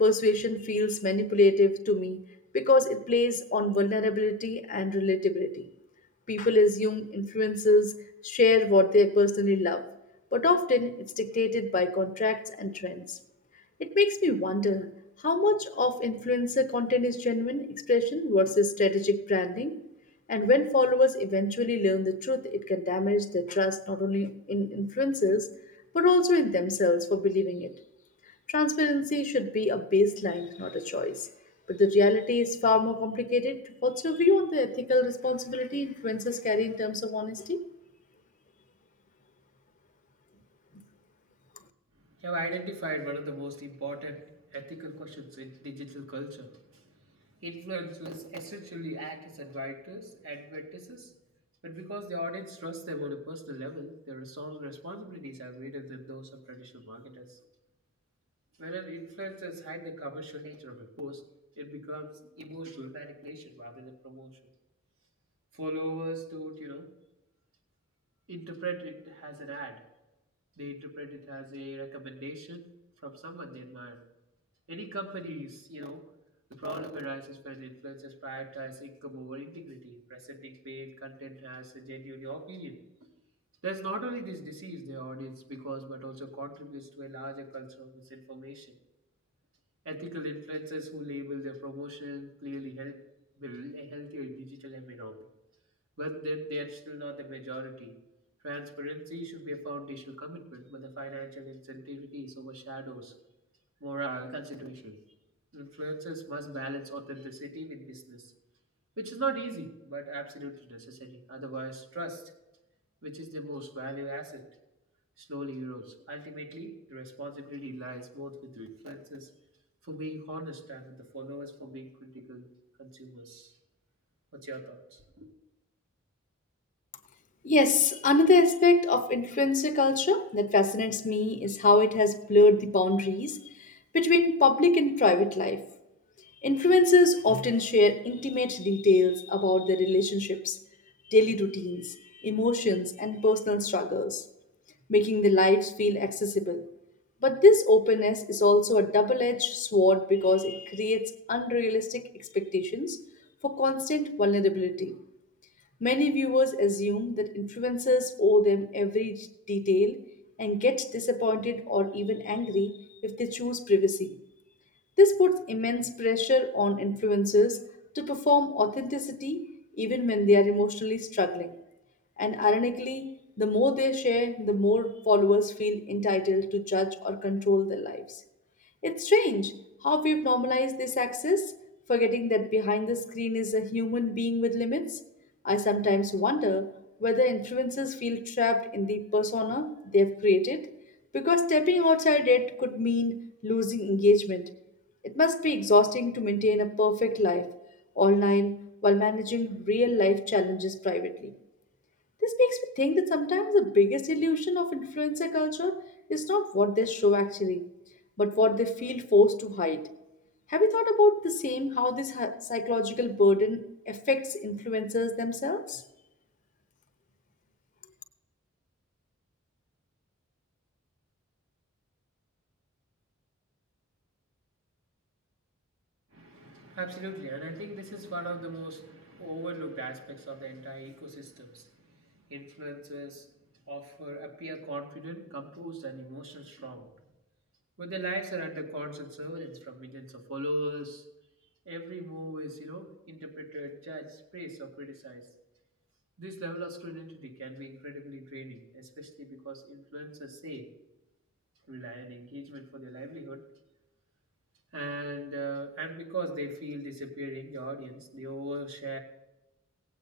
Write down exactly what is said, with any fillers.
Persuasion feels manipulative to me because it plays on vulnerability and relatability. People assume influencers share what they personally love, but often it's dictated by contracts and trends. It makes me wonder how much of influencer content is genuine expression versus strategic branding, and when followers eventually learn the truth, it can damage their trust not only in influencers but also in themselves for believing it. Transparency should be a baseline, not a choice. But the reality is far more complicated. What's your view on the ethical responsibility influencers carry in terms of honesty? You have identified one of the most important ethical questions in digital culture. Influencers essentially act as advisors and witnesses, but because the audience trusts them on a personal level, their respons- responsibilities are greater than those of traditional marketers. When an influencers hide the commercial nature of a post, it becomes emotional manipulation rather than promotion. Followers don't, you know, interpret it as an ad. They interpret it as a recommendation from someone they admire. Any companies, you know, the problem arises when influencers prioritize income over integrity, presenting paid content as a genuine opinion. There's not only this deceives their audience because, but also contributes to a larger culture of misinformation. Ethical influencers who label their promotion clearly help build a healthier digital environment, but then they are still not the majority. Transparency should be a foundational commitment, but the financial incentivities overshadows moral consideration. Influencers must balance authenticity with business, which is not easy, but absolutely necessary. Otherwise, trust, which is the most valued asset, slowly erodes. Ultimately, the responsibility lies both with the influencers for being honest and with the followers for being critical consumers. What's your thoughts? Yes, another aspect of influencer culture that fascinates me is how it has blurred the boundaries between public and private life. Influencers often share intimate details about their relationships, daily routines, emotions, and personal struggles, making their lives feel accessible. But this openness is also a double edged sword because it creates unrealistic expectations for constant vulnerability. Many viewers assume that influencers owe them every detail and get disappointed or even angry if they choose privacy. This puts immense pressure on influencers to perform authenticity even when they are emotionally struggling. And ironically, the more they share, the more followers feel entitled to judge or control their lives. It's strange how we've normalized this access, forgetting that behind the screen is a human being with limits. I sometimes wonder whether influencers feel trapped in the persona they've created because stepping outside it could mean losing engagement. It must be exhausting to maintain a perfect life online while managing real life challenges privately. This makes me think that sometimes the biggest illusion of influencer culture is not what they show actually, but what they feel forced to hide. Have you thought about the same how this hy- psychological burden affects influencers themselves? Absolutely, and I think this is one of the most overlooked aspects of the entire ecosystems. Influencers offer appear confident, composed, and emotional strong, but their lives are under constant surveillance from millions of followers. Every move is, you know, interpreted, judged, praised, or criticized. This level of scrutiny can be incredibly draining, especially because influencers say rely on engagement for their livelihood, and uh, and because they feel disappearing the audience, they overshare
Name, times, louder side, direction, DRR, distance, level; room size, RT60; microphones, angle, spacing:
voice 1, 0.0-2.2 2.5-5.7 6.3-7.9 8.2-9.8 10.3-13.2 13.8-14.9 15.2-19.7 20.3-25.5 25.9-27.7 28.5-31.2 31.7-37.6 127.4-133.4 133.7-135.6 136.4-140.6 141.1-144.2 144.9-146.6 147.2-152.1 152.3-153.0 153.4-155.0 155.8-160.0 160.4-162.7 163.0-164.2 165.0-167.6 167.9-169.4 169.8-171.5 172.2-173.1 173.4-178.0 178.8-179.5 179.8-181.5 181.9-185.0 185.4-186.7 187.0-190.7 191.1-193.2 193.4-194.4 195.0-197.5 198.0-198.6 198.8-201.3 202.2-205.8 206.1-207.6 208.2-209.9 210.5-215.8, left 2 dB, 40° left, 9 dB, 0.9 m, -25 dB
voice 2, 42.2-51.1 51.6-57.4 58.6-61.2 61.6-62.1 62.4-64.3 65.5-66.9 68.3-69.8 70.6-72.7 73.0-74.0 74.7-76.1 76.5-82.7 83.6-88.7 89.8-93.1 93.4-95.2 96.0-97.9 98.4-103.1 103.8-105.0 105.5-108.3 109.0-112.3 113.0-114.5 115.2-119.3 119.8-122.5 122.8-123.5 124.3-125.3 226.1-233.3 233.7-236.9 237.8-241.1 241.7-245.3 246.2-250.7 251.7-253.5 254.7-259.0, right 1 dB, 80° right, 1 dB, 2.3 m, -39 dB
17.5 x 8.4 x 4.1 m, 0.97 s
head